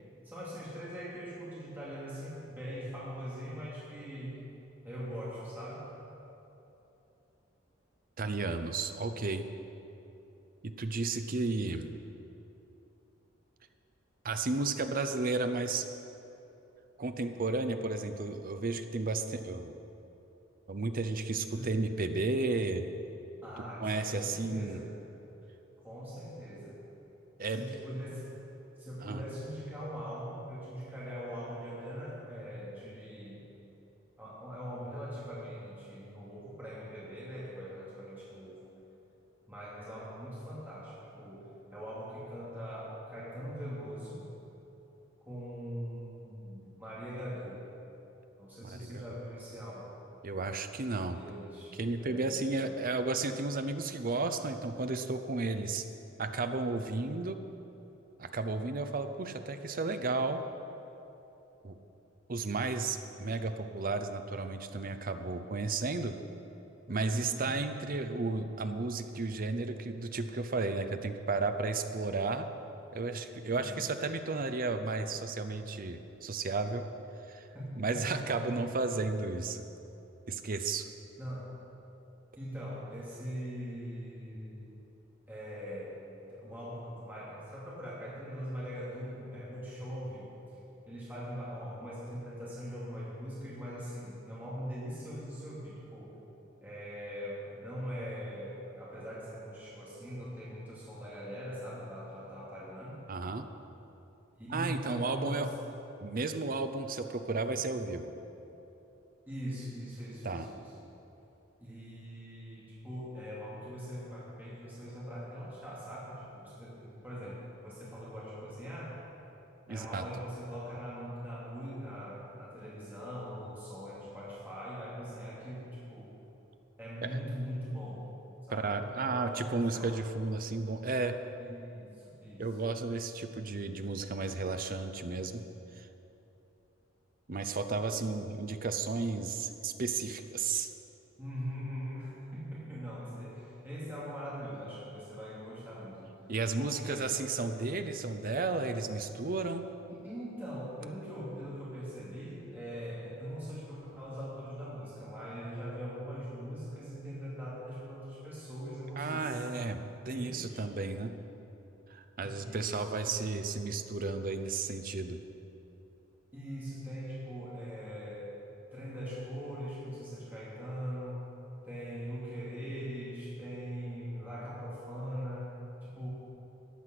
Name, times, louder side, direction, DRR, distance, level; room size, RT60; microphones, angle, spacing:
voice 1, 0.2-4.4 4.8-5.9 21.5-21.8 23.4-24.9 25.8-26.8 27.5-28.3 28.8-33.4 34.2-38.6 39.5-44.2 45.3-47.6 48.4-49.9 51.0-52.8 67.1-67.5 73.5-73.9 77.5-78.7 81.2-81.5 82.4-84.7 85.3-86.0 86.3-90.3 90.9-96.2 96.6-103.0 104.4-105.5 109.3-110.7 111.6-119.1 119.7-126.1 126.8-128.1 128.5-130.0 131.4-132.6 141.2-146.1 146.6-147.2 150.0-159.7 160.1-160.6 162.2-163.4 166.3-168.3 168.7-171.2 171.6-175.5 175.8-176.1, equal, 10° right, -9 dB, 2.4 m, -41 dB
voice 2, 8.2-9.5 10.6-11.9 14.2-15.9 17.0-19.8 20.7-22.8 23.8-24.8 27.4-27.6 29.0-29.2 48.6-48.9 50.2-51.2 51.8-55.8 56.2-57.4 58.2-60.4 61.6-61.8 62.3-66.1 66.9-72.5 72.9-76.8 77.3-77.5 77.8-79.6 80.3-80.9 103.1-103.5 104.5-105.5 106.0-108.1 110.2-110.5 119.7-120.0 127.0-127.2 128.5-131.2 132.4-135.5 135.8-135.9 137.3-140.7 146.3-149.6 159.0-159.8 160.1-161.1 161.9-165.2, right 3 dB, 45° right, 9 dB, 0.7 m, -33 dB
14.5 x 9.5 x 6.0 m, 3.0 s
head